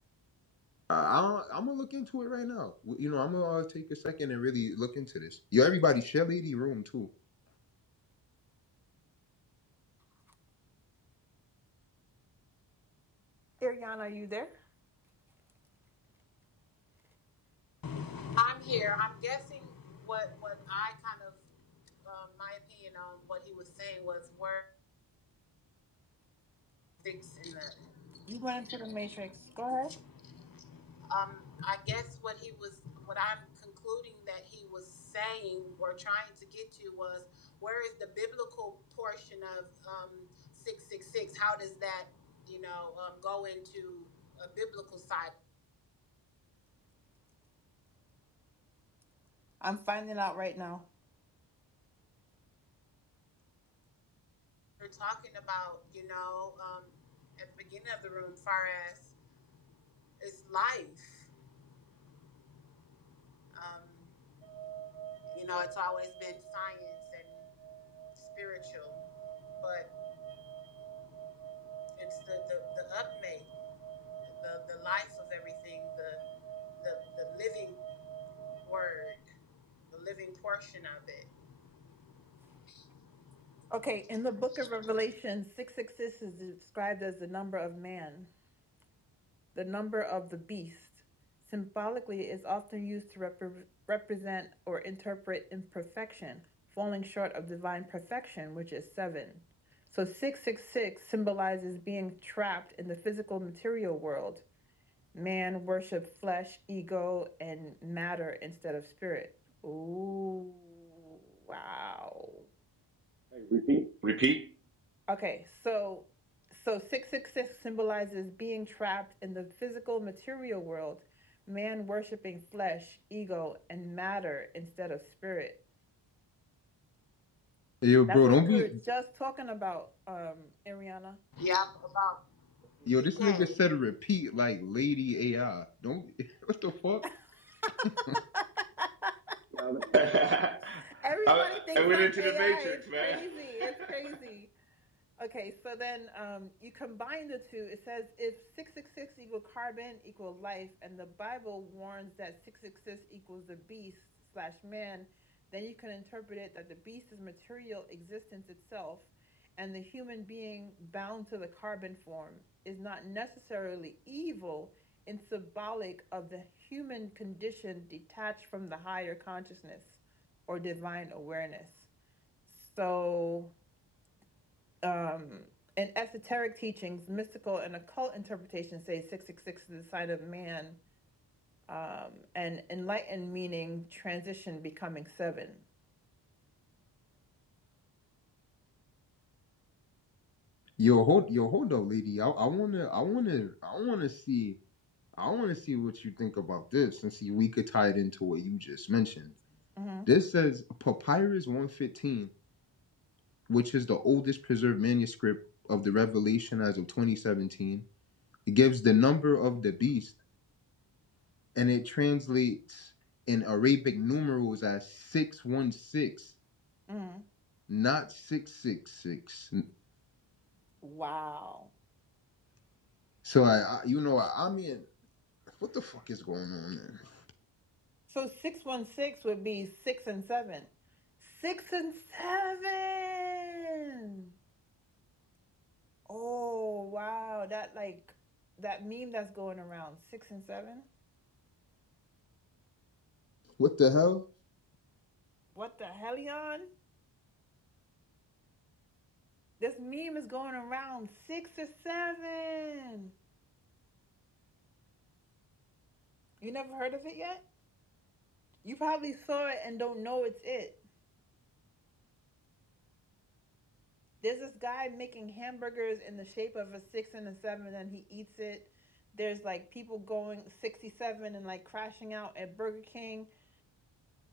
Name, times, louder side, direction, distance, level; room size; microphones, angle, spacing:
voice 1, 0.9-7.1 127.8-128.6 132.9-137.0 190.8-194.5 195.2-199.3 200.1-202.3 203.5-205.4 205.7-207.8 208.5-210.1 211.6-212.9 213.3-216.3 217.7-219.6 223.2-224.8 225.6-227.2 243.6-244.2, left 6 dB, 35° left, 0.8 m, -29 dB
voice 2, 13.6-14.5 28.3-29.9 49.6-50.8 83.7-88.3 89.6-90.9 91.5-96.4 96.8-99.3 99.9-104.3 105.1-109.3 109.6-112.5 115.1-116.0 116.5-121.0 121.5-125.5 128.1-131.2 132.8-132.9 137.0-137.2 137.4-139.6 141.0-144.5 145.2-148.6 149.0-152.3 152.6-153.9 154.3-155.0 155.5-159.0 159.6-162.4 162.6-164.7 165.1-169.8 170.5-171.7 172.6-173.5 174.8-175.5 175.8-180.8 181.7-185.6 199.8-200.1 216.9-217.2 220.8-221.7 228.1-230.7 231.2-234.4 236.1-238.0 238.6-240.8 245.6-246.7 249.6-253.1 256.4-257.4 258.6-260.7 264.2-268.6 269.1-273.3, equal, 5° right, 1.1 m, -38 dB
voice 3, 17.8-21.3 22.0-24.6 27.0-30.0 30.2-45.3 54.8-57.0 57.3-59.0 59.3-59.4 60.2-67.5 68.2-83.7 131.3-132.5 132.8-133.5, left 6 dB, 50° left, 1.3 m, -40 dB
sound 1, 64.4-79.2, right 12 dB, 75° right, 0.9 m, -46 dB
voice 4, 113.3-114.5 139.6-144.1, right 3 dB, 25° right, 0.8 m, -29 dB
8.9 x 7.1 x 5.5 m
wide cardioid pair, 135°, 45 cm